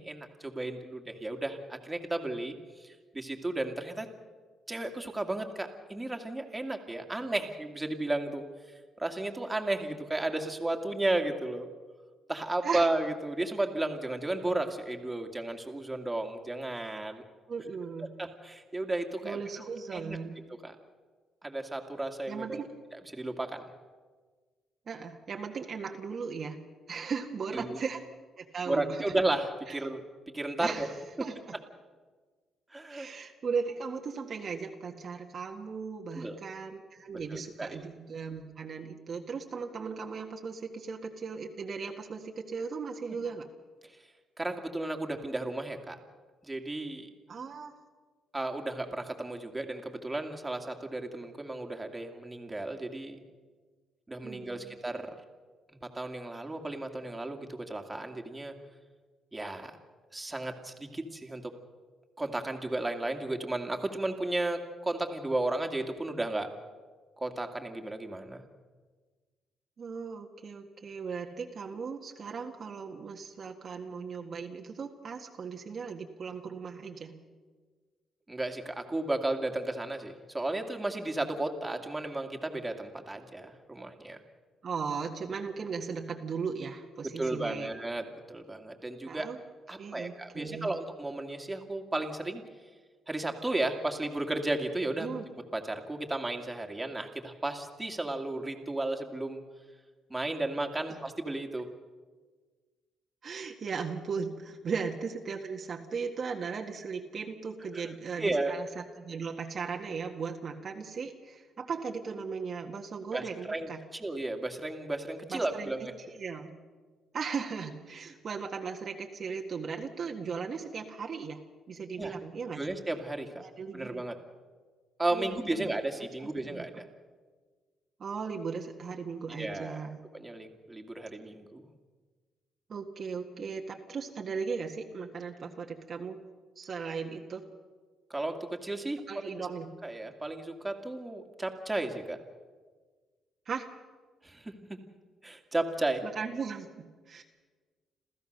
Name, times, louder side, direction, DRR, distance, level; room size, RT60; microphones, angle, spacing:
voice 1, 0.0-4.1 4.7-8.4 9.0-11.7 12.3-17.2 18.2-19.4 19.9-20.2 20.6-20.8 21.4-22.6 22.9-23.6 27.5-27.8 28.7-30.0 30.3-30.9 32.7-33.1 36.1-36.4 37.3-37.8 44.4-46.0 46.4-47.1 48.3-53.2 54.1-55.1 55.9-58.5 59.3-59.7 60.1-61.4 62.2-66.5 67.2-68.4 78.3-84.2 87.0-89.3 89.7-92.4 93.1-95.1 95.5-99.4 100.1-101.7 107.7-107.9 108.2-108.5 113.1-115.9 122.0-122.1 122.5-123.4 123.7-124.2 125.0-126.9 129.3-129.9 130.1-131.7 138.1-139.4 139.8-142.2 144.2-144.8 145.2-146.0, right 2 dB, 15° right, 4 dB, 2.3 m, -34 dB
voice 2, 17.5-18.1 19.2-20.4 22.3-22.7 24.9-26.6 26.9-28.0 28.4-29.2 29.7-29.8 30.6-30.9 31.2-31.4 32.9-43.5 47.3-47.7 54.2-54.8 69.8-77.1 84.6-87.7 89.1-89.4 89.8-90.8 95.0-95.2 100.9-101.0 103.2-113.8 115.3-115.7 116.1-116.6 117.1-121.4 121.7-122.7 123.4-124.0 125.1-125.7 126.2-126.6 128.0-130.0 132.7-136.2 136.6-137.4 139.1-139.7 143.5-143.7 146.0-147.2, right 5 dB, 50° right, 2 dB, 1.7 m, -37 dB
27.5 x 15.0 x 6.7 m, 1.4 s
cardioid pair, 90°, 0 cm